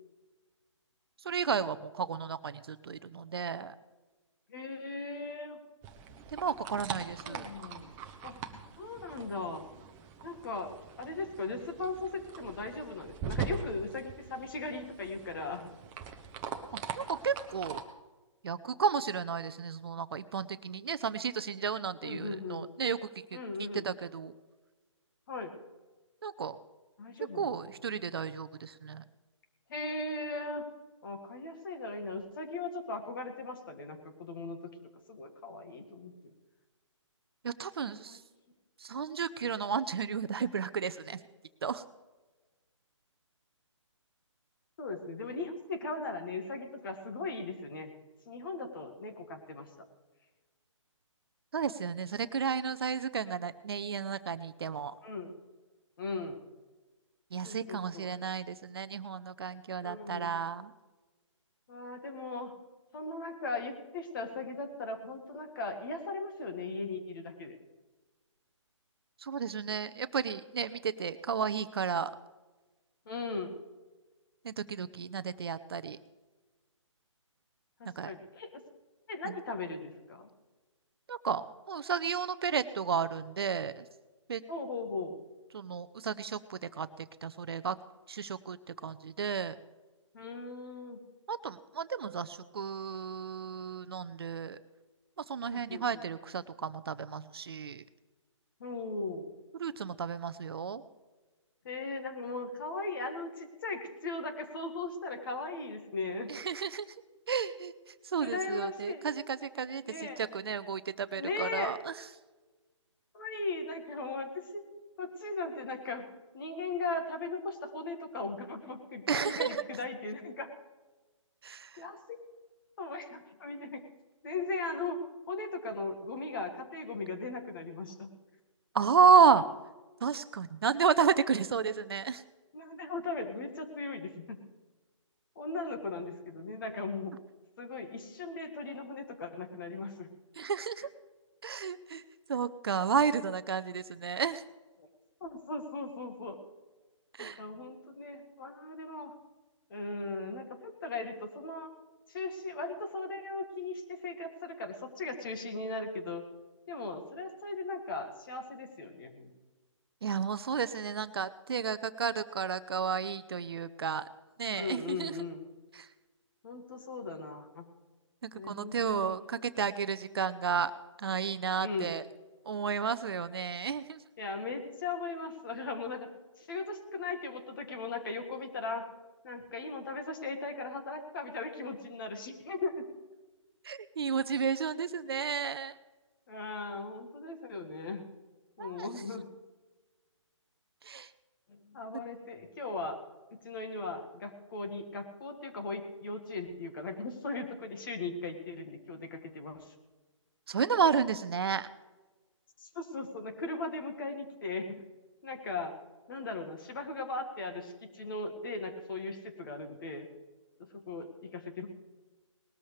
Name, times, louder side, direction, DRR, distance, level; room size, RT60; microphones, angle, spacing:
voice 1, 1.2-3.7 6.3-7.4 16.7-17.8 18.4-23.0 23.8-24.3 26.2-26.6 27.3-29.0 37.4-38.2 38.8-41.2 41.6-41.8 51.5-54.9 57.3-60.7 69.2-72.1 74.4-76.0 78.0-78.1 79.2-79.3 81.1-83.8 84.3-84.4 85.5-87.8 88.1-88.6 88.8-89.5 91.3-94.6 95.2-97.8 99.6-100.8 106.3-106.9 107.3-107.7 108.0-109.8 110.2-111.9 119.1-119.6 121.4-121.8 128.7-129.4 130.0-132.2 140.4-140.9 141.4-142.0 142.3-144.4 147.2-147.4 160.0-164.1 164.4-165.1 165.7-165.9 168.2-170.7 171.0-172.0 172.5-174.0 183.6-185.7 188.6-188.9 190.8-191.1 200.5-201.7, right 6 dB, 50° right, 14 dB, 0.6 m, -32 dB
voice 2, 4.5-5.6 6.9-7.9 8.2-8.4 8.8-9.6 10.2-15.7 22.0-22.7 23.3-23.9 25.3-25.5 27.0-27.6 29.7-30.6 31.0-34.7 35.1-36.3 38.1-38.2 44.8-47.9 48.3-49.7 55.0-55.3 56.0-56.4 57.4-58.1 59.8-60.4 61.7-62.5 62.9-67.6 73.1-73.5 77.8-78.6 79.1-80.3 84.5-85.2 90.1-91.0 95.5-96.1 98.6-99.3 101.6-106.3 108.2-109.0 109.8-110.3 111.2-111.8 113.1-114.6 115.0-116.1 116.3-120.5 121.8-122.2 122.8-123.8 124.2-128.1 132.5-134.4 135.4-137.1 137.6-140.1 144.8-144.9 145.2-146.4 147.2-149.1 149.7-151.7 152.1-156.2 156.7-159.3 164.5-165.4 166.4-167.6 168.3-169.2 171.5-171.9 174.2-176.1 176.4-178.9 179.2-182.9 186.3-188.1 188.6-189.3 191.5-193.0 193.3-199.7 202.6-204.8 205.2-205.8 206.1-210.1 210.6-211.7, left 3 dB, 40° left, 5 dB, 1.9 m, -38 dB
sound 1, 5.8-17.8, right 7 dB, 15° right, 0.7 m, -42 dB
20.0 x 13.0 x 3.3 m, 1.2 s
figure-of-eight pair, 145°, 16 cm